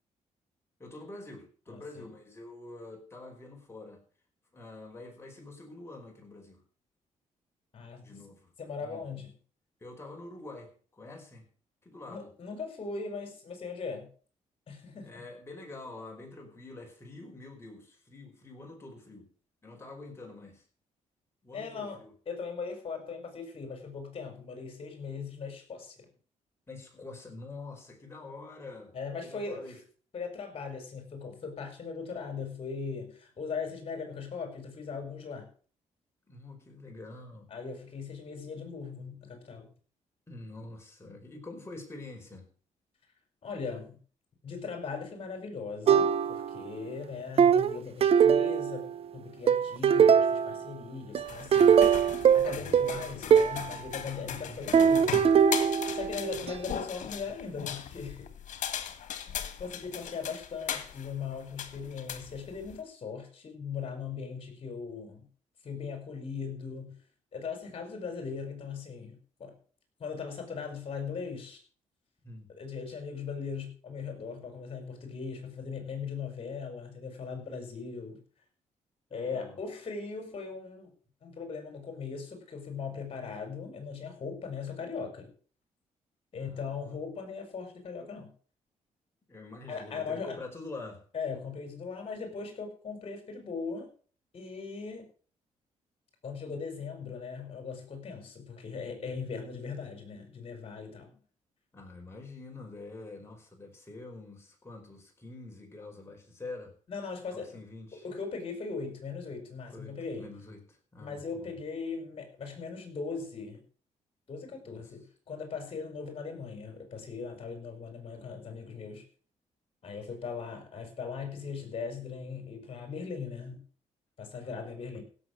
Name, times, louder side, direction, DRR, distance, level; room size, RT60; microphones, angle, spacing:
voice 1, 0.8-4.0 4.5-6.6 7.8-8.5 8.8-9.3 9.8-11.5 11.8-12.3 15.0-19.3 19.6-20.6 21.4-22.1 26.7-28.9 29.2-29.8 36.3-37.5 40.3-42.5 54.1-54.6 59.3-59.4 72.2-72.5 79.1-79.6 86.3-87.0 89.3-91.0 101.0-101.2 101.7-106.7 107.3-108.0 109.7-111.6 114.5-114.9 119.9-120.5 124.3-124.6, left 2 dB, 20° left, 2 dB, 4.8 m, -46 dB
voice 2, 1.7-2.1 7.7-8.2 8.6-9.3 12.1-14.1 14.7-15.2 21.5-22.0 22.3-26.0 28.9-29.6 30.1-35.5 37.5-39.7 43.4-44.0 44.4-48.9 49.1-55.3 55.9-58.3 59.6-65.3 65.6-67.0 67.3-69.5 70.0-71.6 72.6-78.2 79.1-80.9 81.2-85.3 86.3-88.3 89.7-90.4 91.1-93.9 94.3-95.1 96.2-101.1 106.9-107.6 108.0-110.3 111.0-113.6 114.3-119.0 119.8-123.6 124.2-125.0, left 5 dB, 45° left, 5 dB, 5.3 m, -39 dB
sound 1, 45.9-46.7 47.4-49.0 49.5-50.7 51.1-53.7 54.7-56.5, right 7 dB, 50° right, 0.6 m, -22 dB
sound 2, 51.2-62.8, left 8 dB, 75° left, 1.7 m, -39 dB
16.5 x 7.2 x 6.6 m, 0.42 s
cardioid pair, 125°, 13 cm